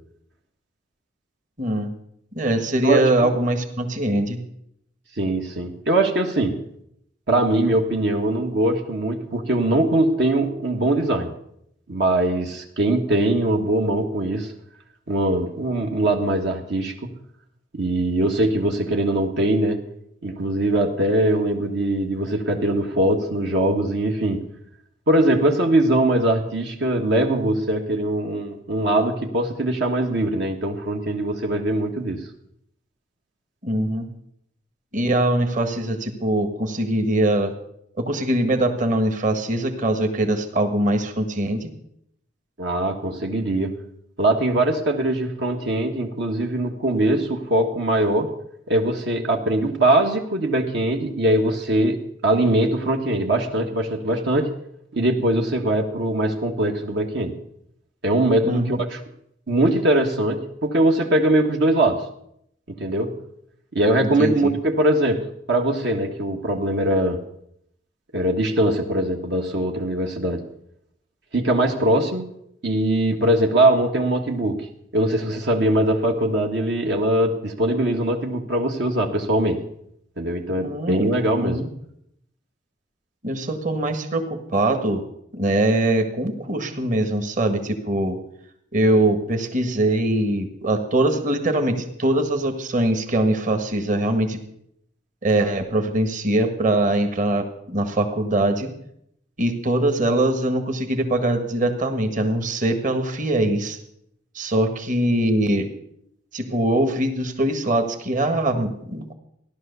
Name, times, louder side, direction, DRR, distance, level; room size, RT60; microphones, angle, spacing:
voice 1, 1.6-1.9 2.3-4.4 33.6-34.1 34.9-37.5 38.0-41.7 58.4-58.8 64.2-64.5 80.6-81.1 81.4-81.7 83.2-85.0 85.3-88.2 88.7-94.4 95.2-98.7 99.4-103.8 104.4-105.7 106.3-109.1, right 1 dB, 45° right, 6 dB, 1.7 m, -22 dB
voice 2, 2.8-3.3 5.2-6.6 7.3-11.3 11.9-14.5 15.1-17.1 17.7-19.8 20.2-24.4 25.1-32.2 42.6-43.8 44.2-48.3 48.7-54.5 54.9-57.4 58.0-59.0 59.5-62.1 62.7-63.1 63.7-67.2 68.1-70.4 71.3-72.2 72.6-74.7 74.9-79.6 80.2-81.6, right 1 dB, 65° right, 2 dB, 1.5 m, -21 dB
16.0 x 11.5 x 6.9 m, 0.74 s
head